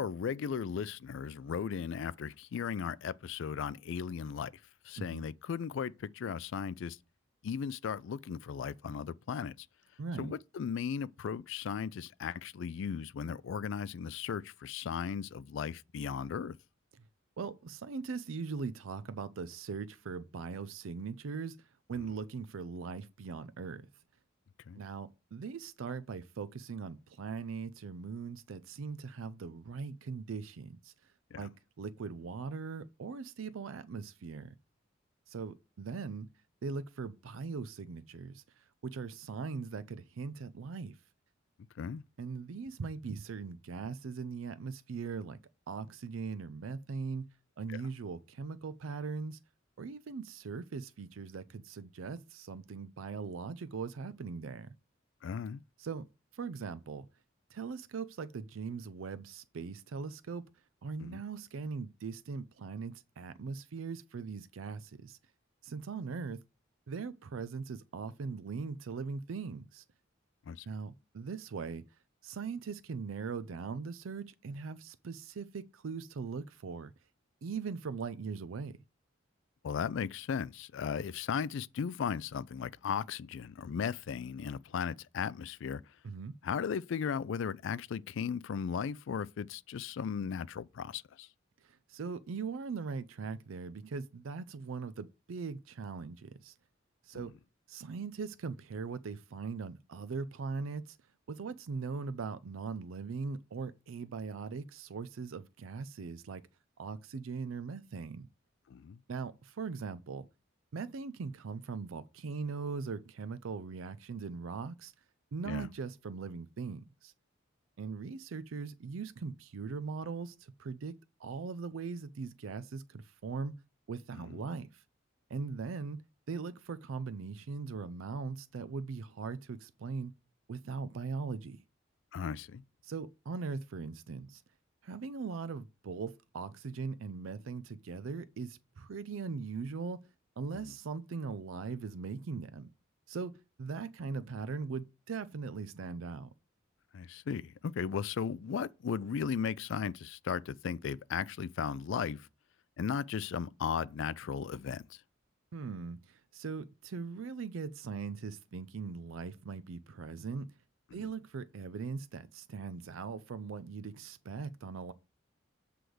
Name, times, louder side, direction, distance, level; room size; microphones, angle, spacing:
voice 1, 0.0-4.5 4.8-7.0 7.4-9.5 10.2-16.6 21.9-22.1 24.7-24.8 31.3-31.5 41.8-42.0 47.7-47.8 55.2-55.6 61.0-61.2 70.5-70.7 79.6-85.8 86.4-91.3 97.1-97.3 108.7-109.0 115.4-115.7 124.1-124.4 132.1-132.6 140.6-140.7 146.9-152.3 152.8-155.0 160.9-161.1, left 7 dB, 65° left, 0.4 m, -36 dB
voice 2, 10.0-10.3 17.4-21.6 21.9-23.9 24.8-30.9 31.4-34.5 35.3-36.3 36.6-38.4 38.8-41.0 42.2-45.4 45.7-47.3 47.6-49.4 49.8-54.7 55.8-56.1 56.3-57.1 57.5-60.5 60.8-65.2 65.6-66.4 66.9-69.8 70.7-71.8 72.2-76.9 77.4-78.8 86.0-86.3 91.9-96.5 97.1-97.3 97.7-101.0 101.3-106.5 106.8-108.3 109.1-110.3 110.7-114.9 115.3-117.1 117.8-120.9 121.2-123.5 123.9-124.8 125.3-126.0 126.3-130.1 130.5-131.6 132.8-134.4 134.8-140.0 140.4-142.7 143.1-146.3 155.5-160.5 160.9-164.9, right 5 dB, 85° right, 0.4 m, -40 dB
7.7 x 3.4 x 6.3 m
head